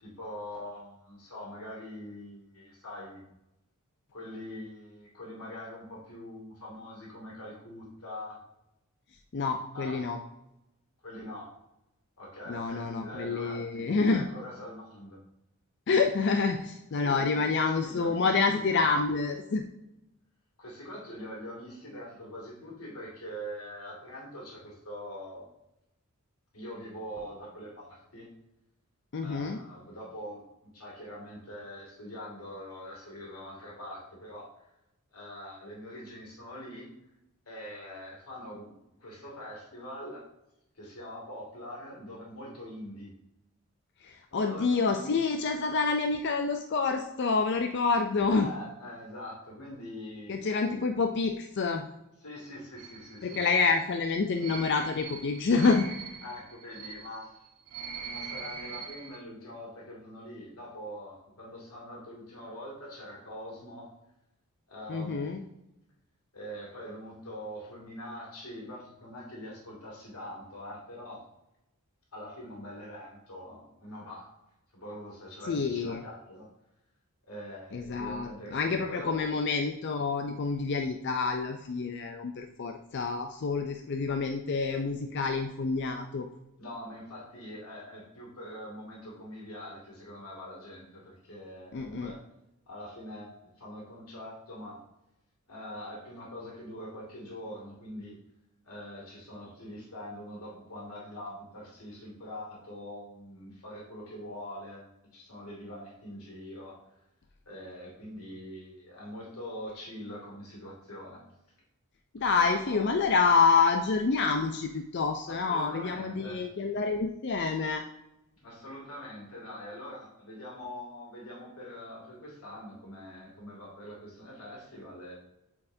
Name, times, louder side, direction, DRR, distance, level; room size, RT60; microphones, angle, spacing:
voice 1, 0.0-3.2 4.1-8.4 9.7-10.1 11.0-11.5 12.2-15.2 17.0-18.9 20.6-25.5 26.5-28.3 29.2-34.7 35.1-36.9 37.5-38.7 39.0-40.3 40.7-43.1 44.3-45.1 48.4-50.8 52.2-53.4 56.2-57.4 58.0-63.9 64.7-65.3 66.3-71.2 72.1-74.3 74.7-76.5 77.2-79.3 86.6-92.2 92.7-94.8 95.5-98.2 98.6-106.8 107.5-111.2 112.3-112.9 115.3-116.4 118.3-125.2, equal, 80° left, -3 dB, 2.4 m, -43 dB
voice 2, 9.3-10.2 12.5-14.3 15.9-19.6 29.1-29.6 44.0-48.5 50.3-51.8 53.2-55.9 64.9-65.4 75.5-76.0 77.7-86.3 91.7-92.1 112.1-117.8, left 4 dB, 50° left, 5 dB, 0.4 m, -27 dB
sound 1, 52.8-59.2, right 6 dB, 75° right, 0.9 m, -43 dB
8.5 x 4.7 x 2.7 m, 0.88 s
head